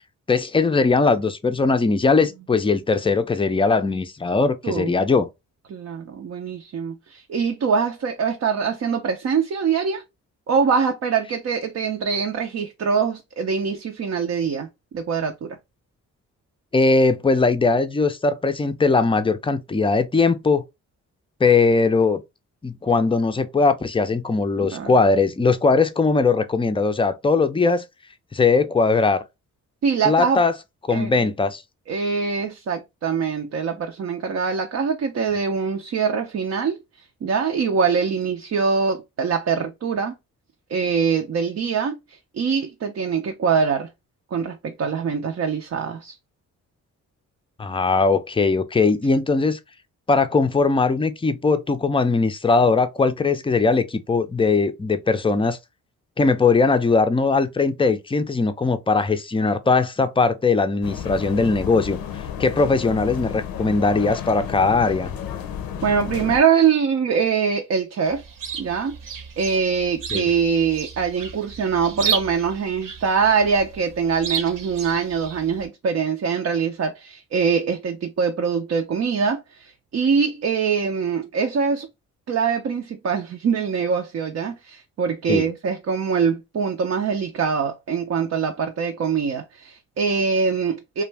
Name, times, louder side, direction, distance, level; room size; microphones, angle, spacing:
voice 1, 0.3-5.3 16.7-20.6 21.4-22.2 22.6-27.8 28.3-29.2 30.0-30.5 30.8-31.6 47.6-49.6 50.1-55.6 56.2-62.0 62.4-65.1 70.1-70.3 85.3-85.4, left 4 dB, 15° left, 0.5 m, -20 dB
voice 2, 5.7-10.0 10.5-14.7 14.9-15.6 24.6-24.9 29.8-30.4 30.9-31.3 31.9-36.8 37.2-40.1 40.7-43.9 44.3-46.2 65.8-68.2 68.6-69.0 69.4-81.9 82.3-91.0, right 6 dB, 45° right, 0.5 m, -23 dB
sound 1, 60.8-66.4, left 9 dB, 75° left, 0.6 m, -32 dB
Chirp tweet, 68.0-75.7, right 6 dB, 65° right, 0.9 m, -32 dB
2.5 x 2.2 x 3.3 m
supercardioid pair, 55°, 36 cm